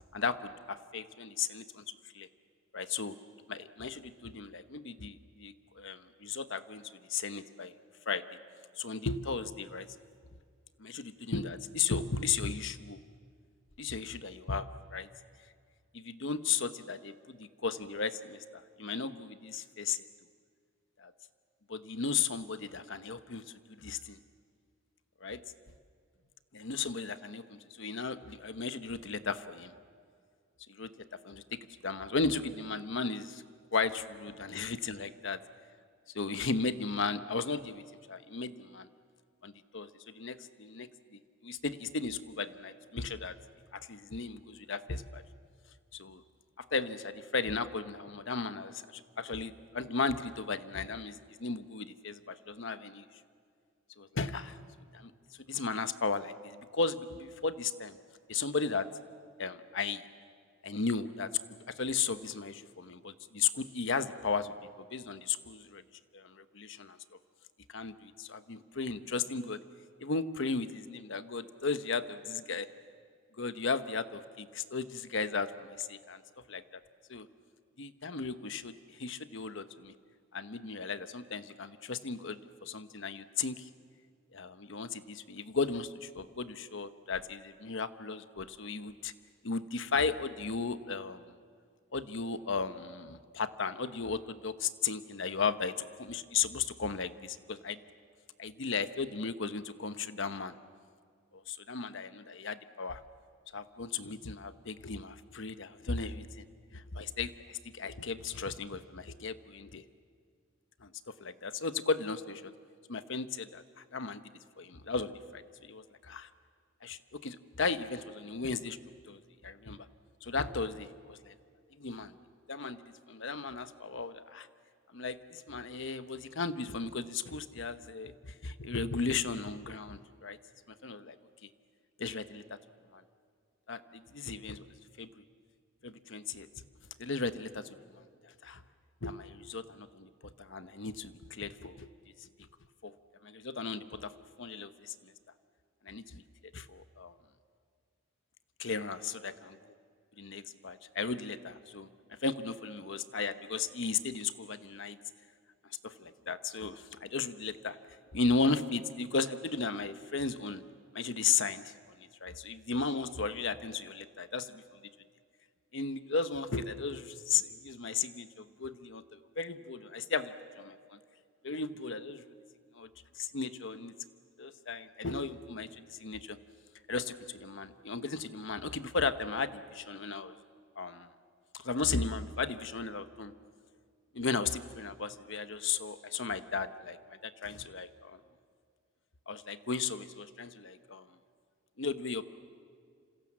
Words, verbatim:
and that could affect when the Senate wants to clear, right? So my my H O D told him like maybe the the um, result are going to the Senate by Friday. So on the Thursday, right? My H O D told him that this your this your issue, this your issue that you have, right? If you don't sort it that they put the course in the right semester, you might not go with this first set too. That but he knows somebody that can help him to do this thing, right? They know somebody that can help him. So he now I mentioned he wrote a letter for him. So he wrote a letter for him to take it to that man. So when he took it, the man, the man is quite rude and everything like that. So he met the man. I was not there with him, sha. He met the man on the Thursday. So the next the next day, we stayed he stayed in school by the night to make sure that at least his name goes with that first batch. So after everything, sha, the Friday now called me that "Omo, that man has actu- actually and the man did it over the night. That means his name will go with the first batch. He does not have any issue. So I was like, ah, so, damn, so this man has power like this because be- before this time, there's somebody that um, I I knew that could actually solve this my issue for me. But the school, he has the power to do it, but based on the school's reg- um, regulation and stuff, he can't do it. So I've been praying, trusting God, even praying with his name that God touch the heart of this guy. God, you have the heart of kings. Touch these guys out for my sake and stuff like that. So the, that miracle showed he showed the whole lot to me and made me realize that sometimes you can be trusting God for something and you think um, you want it this way. If God wants to show up, God will show up that He's a miraculous God. So He would He would defy all the old, um, all the old, um, pattern, all the old orthodox thinking that you have that it will come, it's it's supposed to come like this. Because I ideally I felt the miracle was going to come through that man. Also, that man that I know that he had the power. So I've gone to meet him, I've begged him, I've prayed, I've done everything. But I still, I, still, I kept trusting God. I kept going there and stuff like that. So to cut the long story short, so my friend said that ah, that man did it for him. That was on the Friday. So he was like, ah, I should okay. So that event was on a Wednesday stroke Thursday, I remember. So that Thursday was like, if the man that man did it for him, that man has power. I was like, ah. I'm like, this man, eh, but he can't do it for me because the school still has a, a regulation on ground, right? So my friend was like, okay, let's write a letter to the man. That this event was February, February twentieth. So let's write a letter to the man that, ah, that my results are not on the portal and I need to be cleared for this big for that my results are not on the portal for four hundred level this semester and I need to be cleared for um clearance so that I can go to the next batch. I wrote the letter, so my friend could not follow me, was tired because he stayed in school over the night and stuff like that. So I just wrote the letter in one fit because I told you that my friend's own my H O D signed on it, right? So if the man wants to really attend to your letter, it has to be from the H O D. In just one fit, I just use my signature boldly on top, very bold. I still have the picture on my phone. Very bold. I just wrote the signature, signature on it. Just signed. I did not even put my H O D signature. I just took it to the man. I'm getting to the man. Okay, before that time, I had the vision when I was um, because I've not seen the man before. I had the vision when I was home. Maybe when I was still praying about it, where I just saw, I saw my dad, like my dad trying to like, um, I was like going somewhere. So I was trying to like, um, you know the way your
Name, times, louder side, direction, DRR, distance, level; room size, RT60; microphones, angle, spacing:
voice 1, 0.1-2.3 2.7-3.2 3.5-7.7 8.1-8.2 8.8-9.9 10.8-13.0 13.8-15.1 15.9-20.0 21.0-21.1 21.7-24.2 25.2-25.4 26.5-29.7 30.7-30.9 31.2-33.4 33.7-35.4 36.1-37.8 38.1-38.9 39.4-43.3 43.7-45.2 45.9-46.2 46.6-53.0 54.0-54.6 54.9-55.1 55.5-58.0 58.3-58.9 59.4-60.0 60.6-61.3 61.7-65.8 66.1-67.0 67.7-69.6 70.0-72.7 73.4-76.6 77.1-77.3 77.8-79.9 80.3-83.7 84.3-89.1 89.4-91.2 91.9-97.8 98.4-100.5 101.3-103.0 103.5-106.4 106.7-109.8 110.8-110.9 111.2-112.5 112.9-114.2 114.6-116.3 116.8-118.8 119.0-119.9 120.2-121.3 121.8-122.2 122.5-122.8 123.1-124.5 124.9-130.4 130.7-131.2 131.4-131.5 132.0-132.6 132.9-133.0 133.7-134.7 135.0-135.2 135.8-136.5 137.0-138.6 139.0-141.9 142.2-142.3 142.8-142.9 143.2-144.1 144.4-145.1 145.8-146.2 146.5-147.1 148.6-149.7 150.2-155.0 155.8-157.8 158.1-160.6 160.9-164.8 165.7-171.0 171.4-172.3 172.7-172.9 173.2-173.9 174.4-176.4 176.9-180.4 180.8-181.1 181.5-183.3 184.1-188.2 189.3-191.1 191.8-192.2, left 4 dB, 65° left, 12 dB, 1.0 m, -35 dB
27.5 x 27.0 x 7.5 m, 2.1 s
head